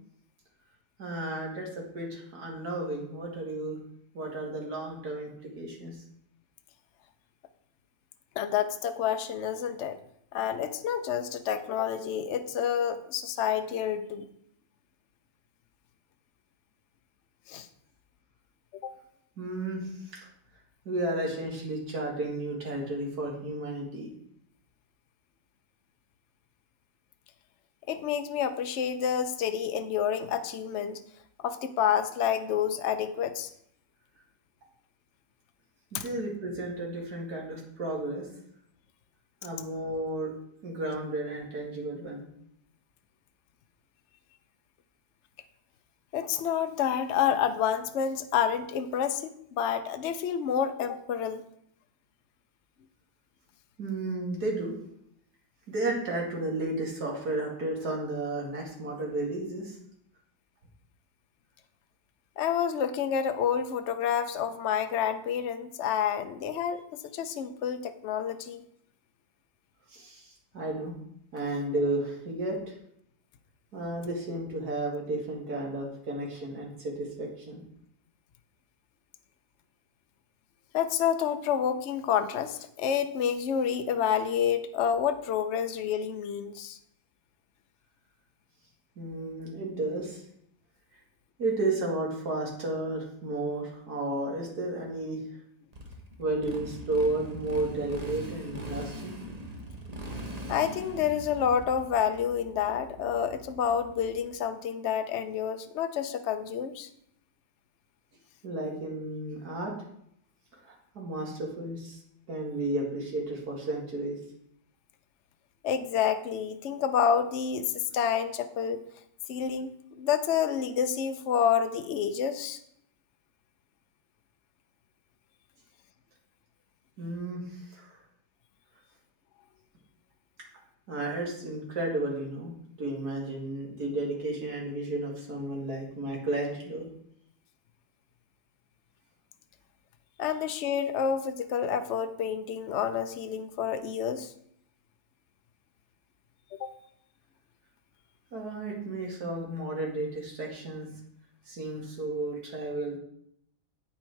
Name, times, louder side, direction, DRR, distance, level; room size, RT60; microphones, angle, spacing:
voice 1, 1.0-3.8 4.1-6.0 19.4-20.2 20.8-24.1 35.9-38.3 39.4-40.3 40.6-42.3 53.8-54.8 55.7-59.8 69.9-70.9 71.3-72.7 73.7-77.6 89.0-90.2 91.4-95.2 96.2-99.1 108.4-109.7 110.6-112.0 112.3-114.2 127.0-128.0 130.9-132.5 132.8-136.9 148.3-150.9 151.5-153.0, right 2 dB, 70° right, -1 dB, 2.9 m, -33 dB
voice 2, 8.4-10.0 10.3-14.2 17.5-17.7 18.8-18.9 27.9-31.0 31.4-33.5 35.9-36.0 46.1-51.4 62.4-68.6 80.7-86.8 100.5-106.9 115.6-118.8 119.3-122.6 140.2-144.3 146.6-146.7, left 8 dB, 55° left, 9 dB, 0.9 m, -29 dB
Motorcycle, 95.7-104.4, right 1 dB, 25° right, 1.3 m, -41 dB
8.7 x 8.7 x 4.6 m, 0.71 s
omnidirectional pair, 1.7 m